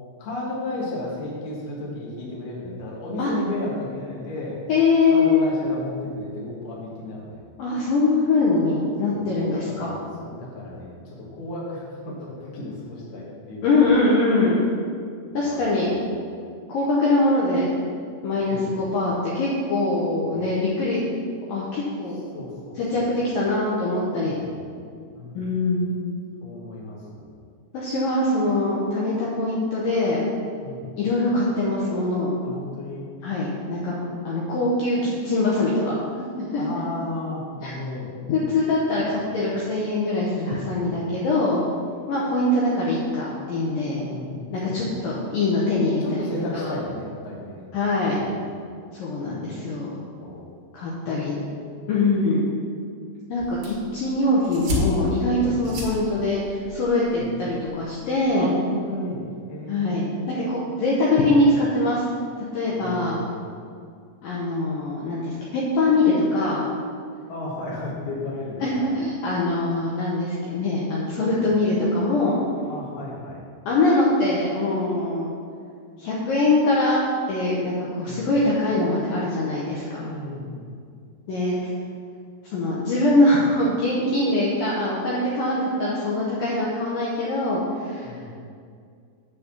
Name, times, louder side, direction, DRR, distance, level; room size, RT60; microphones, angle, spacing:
voice 1, 0.2-4.6 5.1-7.4 9.1-13.7 15.3-15.6 18.5-18.8 20.2-20.5 22.3-23.4 24.1-24.8 25.1-25.6 26.4-27.3 30.6-30.9 32.4-33.1 36.6-38.1 39.0-39.2 40.9-41.1 44.0-45.1 46.0-47.7 48.1-48.5 49.3-49.6 50.2-50.5 51.0-51.8 55.4-55.7 57.2-57.4 58.3-60.1 62.8-63.5 67.3-68.9 71.4-71.6 72.7-73.4 78.1-78.3 80.0-80.7 88.0-88.3, left 1 dB, 55° left, -5 dB, 2.9 m, -34 dB
voice 2, 4.7-5.7 7.6-9.9 13.6-14.6 15.3-16.1 16.7-17.7 18.2-21.0 21.5-22.2 22.8-24.4 25.4-26.0 27.7-30.3 31.0-32.4 33.2-34.0 34.3-36.6 37.6-37.7 38.3-41.6 42.1-44.1 44.5-46.2 46.6-46.7 47.7-48.2 48.9-50.0 50.7-51.4 51.9-52.4 53.3-58.5 59.7-62.0 62.5-63.2 64.2-66.6 68.6-72.4 73.7-75.3 76.0-77.0 77.3-80.0 81.3-81.6 82.5-88.1, left 2 dB, 75° left, -6 dB, 2.1 m, -23 dB
sound 1, 53.4-58.4, left 1 dB, 60° right, 1.8 m, -33 dB
8.4 x 4.1 x 6.9 m, 2.3 s
omnidirectional pair, 5.3 m